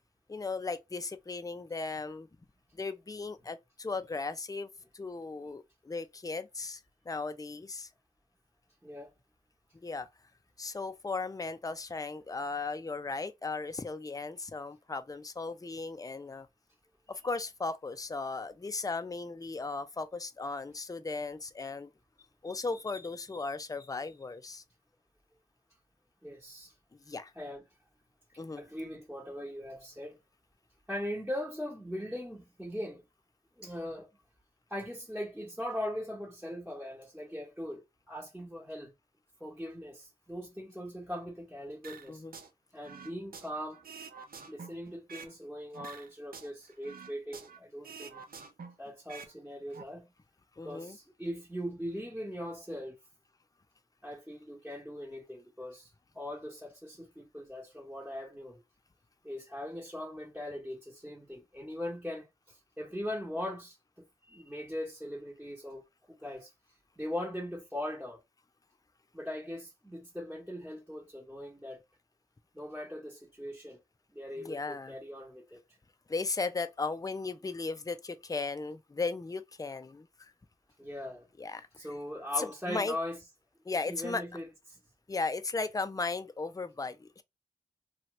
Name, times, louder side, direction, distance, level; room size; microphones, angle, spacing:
voice 1, 0.3-2.3 2.7-4.7 4.9-7.9 9.7-10.1 10.6-16.5 17.1-21.9 22.4-24.6 27.1-27.3 28.4-28.6 42.1-42.3 50.6-51.0 74.4-75.0 76.1-80.3 81.4-81.9 82.4-83.0 83.6-84.2 85.1-87.2, left 3 dB, 25° left, 0.5 m, -36 dB
voice 2, 8.8-9.1 26.2-26.7 27.3-27.6 28.3-30.2 30.9-33.0 33.6-34.1 34.7-38.9 39.4-42.2 42.7-43.8 44.5-48.2 48.8-50.1 50.6-53.0 54.0-58.6 59.2-66.5 67.0-68.2 69.1-71.8 72.5-73.8 74.1-75.6 80.8-81.3 81.8-83.2 83.9-84.8, equal, 5° right, 1.1 m, -40 dB
sound 1, 41.8-42.5 42.8-45.4 45.7-47.6 47.8-49.3 49.6-49.8, right 5 dB, 75° right, 0.7 m, -48 dB
2.9 x 2.4 x 3.1 m
wide cardioid pair, 60°, 15 cm